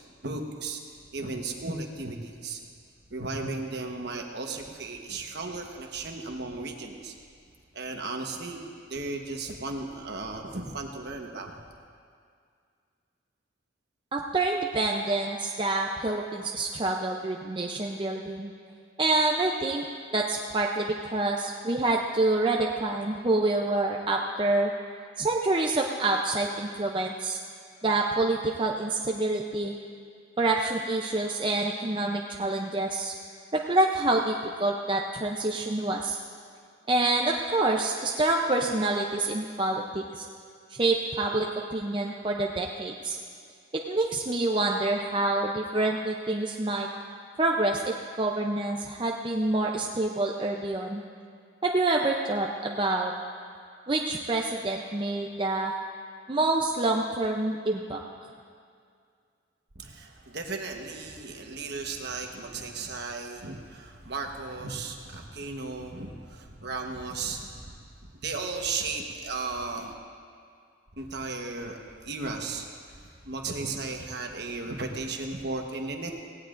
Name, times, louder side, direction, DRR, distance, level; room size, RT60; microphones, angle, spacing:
voice 1, 0.2-0.8 1.1-2.7 3.1-7.1 7.7-8.6 8.9-11.5 59.7-67.9 68.2-69.9 71.0-72.7 73.0-76.1, right 3 dB, 55° right, 2 dB, 1.2 m, -35 dB
voice 2, 14.1-18.5 19.0-19.8 20.1-24.7 25.2-27.4 27.8-29.8 30.4-33.1 33.5-36.2 36.9-40.3 40.7-43.2 43.7-46.9 47.4-51.0 51.6-53.1 53.9-55.8 56.3-58.0, right 2 dB, 25° right, 0 dB, 0.6 m, -27 dB
17.5 x 17.5 x 2.6 m, 2.2 s
head